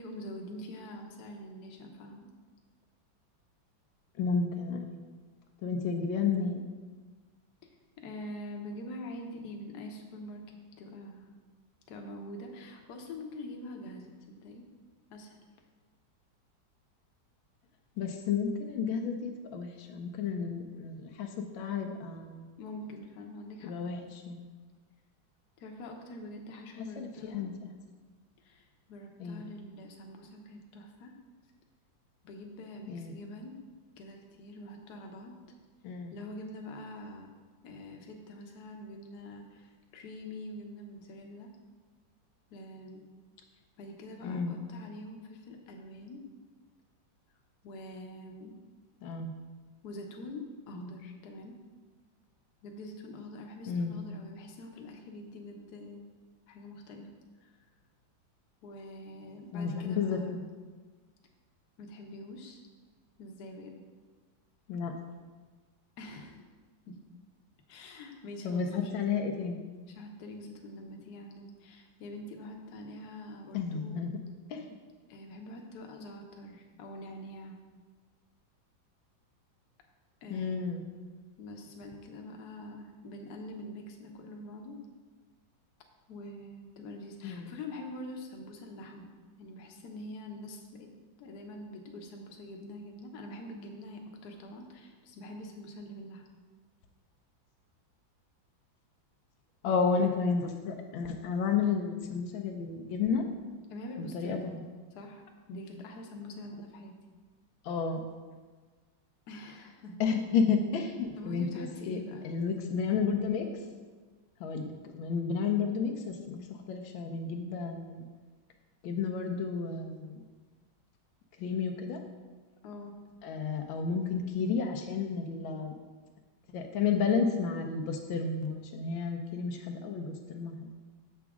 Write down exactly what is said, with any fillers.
ومزودين فيها مثلا النشا، فاهمة؟ ممكن أيوة. طب انتي بتجيبيها منين؟ أه بجيبها عادي من أي سوبر ماركت، بتبقى بتبقى موجودة. وأصلا ممكن أجيبها جاهزة، تصدقي أسهل. بس ممكن الجاهزة دي تبقى وحشة، ممكن ال- الحشو بتاعها يبقى ممكن فعلا، عندك يبقى حق. وحش يعني. تعرفي أكتر بجد حشوة حاسة إن فيها جربتها؟ انتي أحسن. جربتها ايه للسمبوسة، كانت تحفة. بجيب ميكس ايه جبن كده كتير وأحطه على بعض. مم. لو جبنة بقى آه، فتة مثلا، وجبنة كريمي، وجبنة موتزاريلا. آم، بعد كده بقى مم. بقطع عليهم فلفل ألوان و... اه وزيتون أخضر. تمام. بجد زيتون أخضر، أنا بحب الزيتون مم. الأخضر أوي، بحس إن هو في الأكل بيدي بجد حاجة مختلفة. أنا وبعد مش كده بحب بقى الزيتون. ما تحبيهوش؟ ازاي بجد؟ لا. ماشي طب خلاص، مش بتحطي عليها ايه تاني؟ مش هحطلك زيتون لما تيجي عندنا يا بنتي. بحط عليها برضو آه، بحب احط بقى زعتر او نعناع. آه، مم. بس بعد كده بقى بنقلب الميكس ده كله في بعضه وبتبقى لذيذة. مم. فكرة بحب برضو السمبوسة اللحمة، يعني بحس ان هي الناس بقت دايما بتقول سمبوسة جبنة جبنة. انا بحب الجبنة هي اكتر طبعا، بس بحب السمبوسة اللي باللحمة. اه وانا كمان، بس انا انا بعمل السموسة بالجبنة انا بحب بطريقة البسطرمة. تانية. صح، دي كانت احلى سمبوسة جبنة في حياتي. اه. طب يا وانتي بنتي بتحطي ايه بصي، بقى؟ الميكس بنعمل برضه ميكس. هقولك بن- بنعمل برضه ميكس بس ميكس مختلف شوية. بنجيب آم، جبنة برضه آم، كريمي وكده. اه. آه، أو ممكن كيري عشان ال- تعمل بالانس مع البسطرمة، عشان هي الكيري مش حادقة والبسطرمة حادقة.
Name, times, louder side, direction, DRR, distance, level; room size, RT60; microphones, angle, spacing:
voice 1, 0.0-2.3 8.0-11.3 11.9-14.7 15.1-15.4 22.6-23.7 25.6-27.5 28.4-31.2 32.2-33.6 34.0-35.3 36.1-37.3 37.6-41.5 42.5-43.0 43.8-46.2 47.6-48.5 49.8-51.6 52.6-56.1 56.5-57.1 57.4-57.6 58.6-60.4 61.8-62.6 63.2-63.7 66.0-66.4 66.9-67.0 67.7-68.9 69.9-74.1 75.0-77.6 80.2-80.6 81.4-84.8 86.1-89.1 89.4-90.9 91.2-96.2 103.7-104.6 104.9-107.0 109.3-110.0 111.2-112.3 122.6-123.0, left 1 dB, 60° left, 2 dB, 1.3 m, -45 dB
voice 2, 4.2-5.0 5.6-6.7 18.0-22.5 23.6-24.4 27.0-27.7 29.2-29.4 32.9-33.1 35.8-36.1 44.2-44.5 49.0-49.3 53.7-53.9 59.5-60.4 64.7-64.9 68.4-69.6 73.5-74.1 74.5-74.8 80.3-80.8 87.2-87.5 99.6-103.3 104.0-104.6 107.6-108.1 110.0-112.0 112.2-113.7 114.4-118.0 118.8-120.2 121.4-122.0 123.2-125.7 126.5-130.7, left 5 dB, 85° left, 3 dB, 1.4 m, -32 dB
7.2 x 6.0 x 3.5 m, 1.4 s
omnidirectional pair, 2.1 m